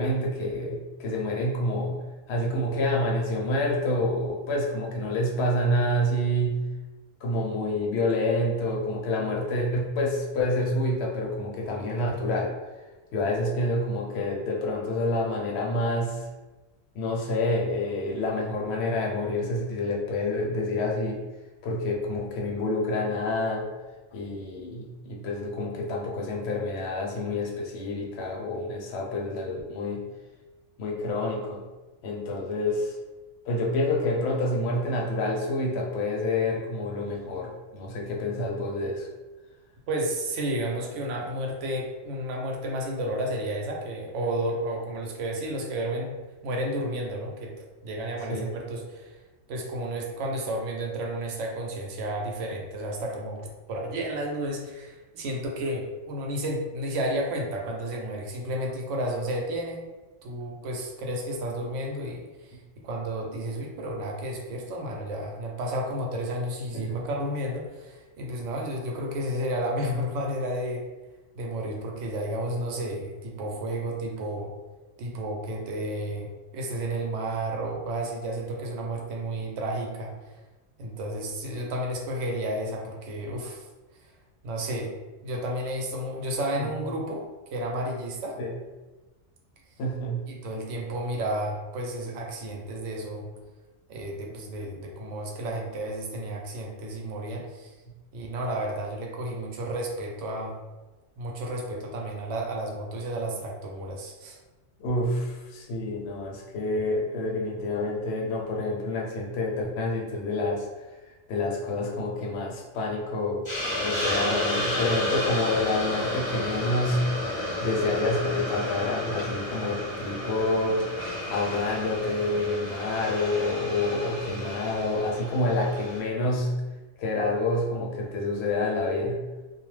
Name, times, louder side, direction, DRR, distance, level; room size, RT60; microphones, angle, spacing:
voice 1, 0.0-2.0 2.3-6.6 7.2-12.5 13.1-16.3 16.9-21.2 21.6-23.7 24.1-30.0 30.8-31.6 32.0-32.9 33.5-39.1 48.3-48.5 66.7-66.9 86.5-86.7 88.4-88.5 89.8-90.2 104.8-110.7 111.3-113.4 113.8-117.0 117.6-120.8 121.3-126.5 127.0-129.2, left 2 dB, 65° left, -1 dB, 0.8 m, -28 dB
voice 2, 39.9-46.2 46.4-49.1 49.5-59.8 60.2-62.6 62.8-70.8 71.3-74.5 75.0-80.4 80.8-83.6 83.9-84.1 84.4-84.9 85.2-87.2 87.5-88.4 90.3-93.3 93.9-97.7 98.1-100.5 101.2-104.4, right 1 dB, 75° right, 0 dB, 0.9 m, -32 dB
Hiss, 113.4-126.0, left 1 dB, 30° left, 0.5 m, -31 dB
2.3 x 2.0 x 3.1 m, 1.2 s
omnidirectional pair, 1.3 m